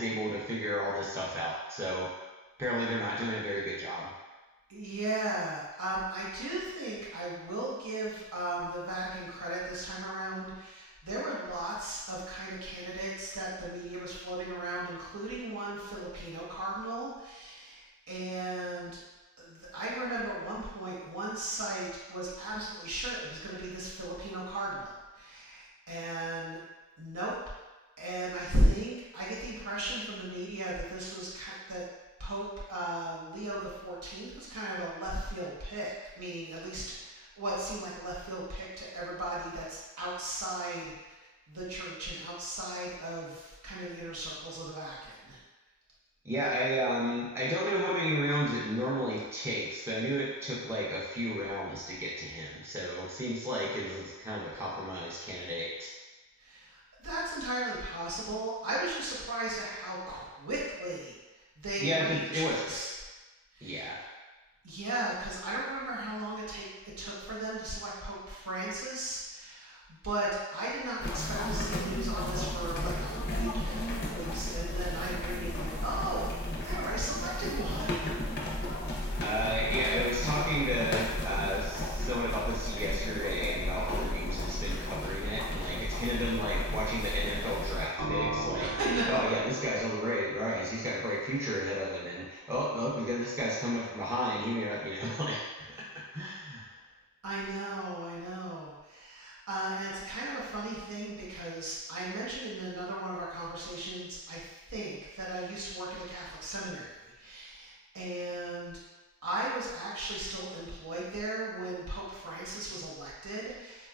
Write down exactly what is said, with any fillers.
able to figure all this stuff out. So apparently they're not doing a very good job. Yeah, um, I do think I will give um, the Vatican credit this time around. There were lots of kind of candidates that the media was floating around, including one Filipino cardinal. And I remember at one point, one site was absolutely sure it was going to be this Filipino cardinal. And nope. And I think, I get the impression from the media that this was kind of, that Pope uh, Leo the fourteenth was kind of a left field pick, meaning at least what seemed like a left field pick to everybody that's outside the church and outside of kind of the inner circles of the Vatican. Yeah, I um I don't know how many rounds it normally takes, but I knew it took like a few rounds to get to him. So it seems like it was kind of a compromised candidate. That's entirely possible. I was just surprised at how quickly they yeah, reached it was. Yeah. Yeah, because I don't remember how long it, take, it took for them to select Pope Francis, but I did not expect to see news on this for like a week. And then I read, oh, they already selected one. Uh, yeah, I was talking to uh, someone about this yesterday and about all the news that's been covering it. And like, it's kind of been like watching the N F L draft picks. Like, oh yeah, this guy's on the right rise. He's got a bright future ahead of him. And oh, look, because this guy's coming from behind. He may not, you know. Like. I know, I know. Uh, and it's kind of a funny thing because I mentioned in another one of our conversations, I think, that I used to work at a Catholic seminary. And I was actually still employed there when Pope Francis was elected.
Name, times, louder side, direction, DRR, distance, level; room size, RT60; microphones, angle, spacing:
voice 1, 0.0-2.1 2.6-4.1 46.2-55.9 61.8-62.8 63.6-64.0 79.2-95.8 96.1-96.6, equal, 10° right, -6 dB, 0.4 m, -33 dB
voice 2, 4.7-19.0 19.4-26.6 27.0-27.3 28.0-31.8 32.2-41.2 41.5-45.4 56.4-61.1 61.6-62.9 63.5-63.9 64.6-66.7 67.0-76.4 76.6-78.1 88.6-89.1 97.2-108.8 109.2-113.9, right 1 dB, 85° right, -6 dB, 0.9 m, -36 dB
sound 1, 71.0-87.9, left 1 dB, 45° left, 0.5 m, -34 dB
sound 2, 88.0-91.7, right 2 dB, 65° right, 0.5 m, -37 dB
3.8 x 2.2 x 2.3 m, 1.2 s
head